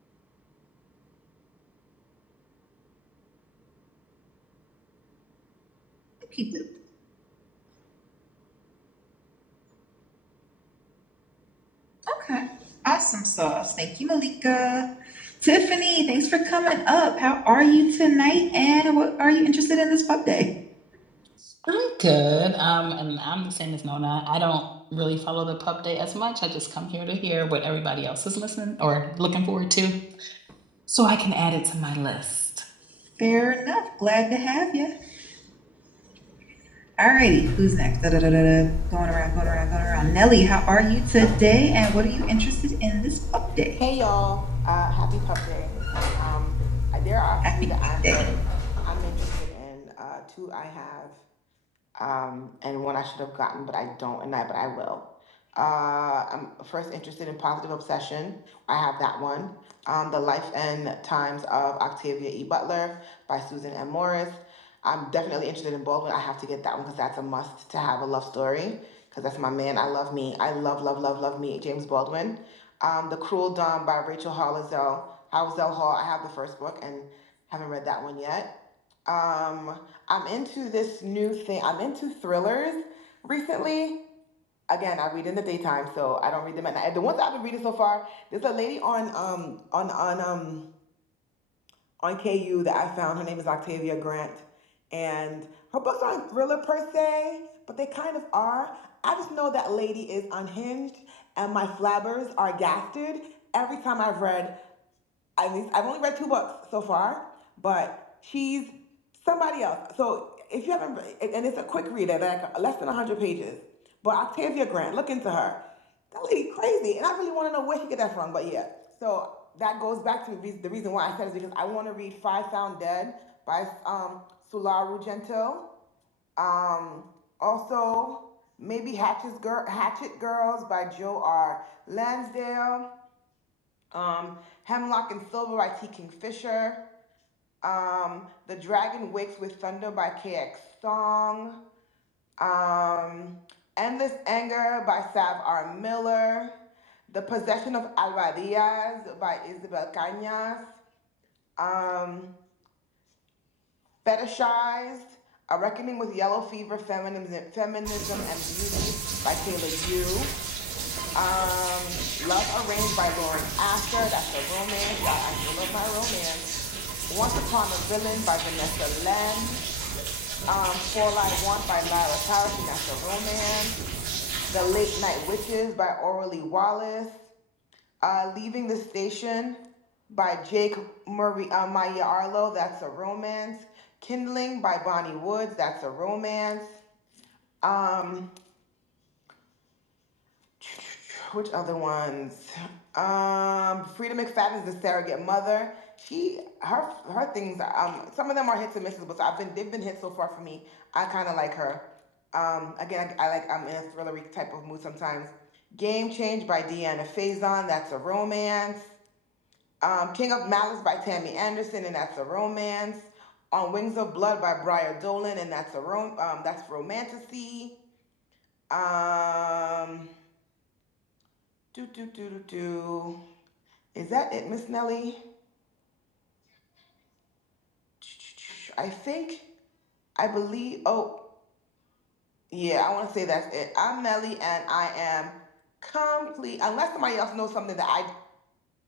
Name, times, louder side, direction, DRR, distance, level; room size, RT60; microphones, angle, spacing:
voice 1, 12.1-12.4 12.8-14.8 15.1-20.5 33.2-35.4 37.0-43.7 48.0-48.2, right 1 dB, 10° right, 6 dB, 1.5 m, -21 dB
voice 2, 21.4-24.6 24.9-30.4 30.9-32.6, right 3 dB, 25° right, 6 dB, 1.6 m, -25 dB
Buzz, 37.2-49.4, left 3 dB, 20° left, 4.7 m, -25 dB
voice 3, 43.8-45.8 46.1-46.5 46.9-48.3 48.8-51.1 51.9-55.0 55.6-59.5 59.8-75.0 75.3-77.0 77.5-78.5 79.1-83.9 84.7-90.6 92.0-94.3 94.9-95.4 95.7-97.4 97.8-103.2 103.5-104.5 105.4-106.4 106.7-107.2 107.6-107.9 108.2-108.7 109.2-110.2 110.5-113.6 114.0-115.5 116.1-118.7 119.0-119.3 119.6-123.1 123.5-124.2 124.5-125.6 126.4-127.0 127.4-128.2 128.6-131.6 131.9-132.8 133.9-136.8 137.6-138.2 138.5-140.5 140.8-141.6 142.4-143.3 143.8-146.5 147.1-150.6 151.6-152.3 154.1-155.0 155.5-160.3 161.1-166.4 167.1-169.6 170.5-173.7 174.3-177.1 178.0-179.6 180.1-186.6 187.6-188.3 190.6-192.7 192.9-195.7 196.0-201.8 202.3-205.3 205.7-208.8 209.8-217.7 218.7-220.1 221.7-223.2 223.9-225.2 228.0-229.4 230.2-231.1 232.5-235.3 235.8-238.1, left 5 dB, 40° left, 9 dB, 1.2 m, -28 dB
sound 1, 157.8-175.5, right 5 dB, 80° right, 4.2 m, -31 dB
13.5 x 9.4 x 3.1 m, 0.75 s
cardioid pair, 110°, 17 cm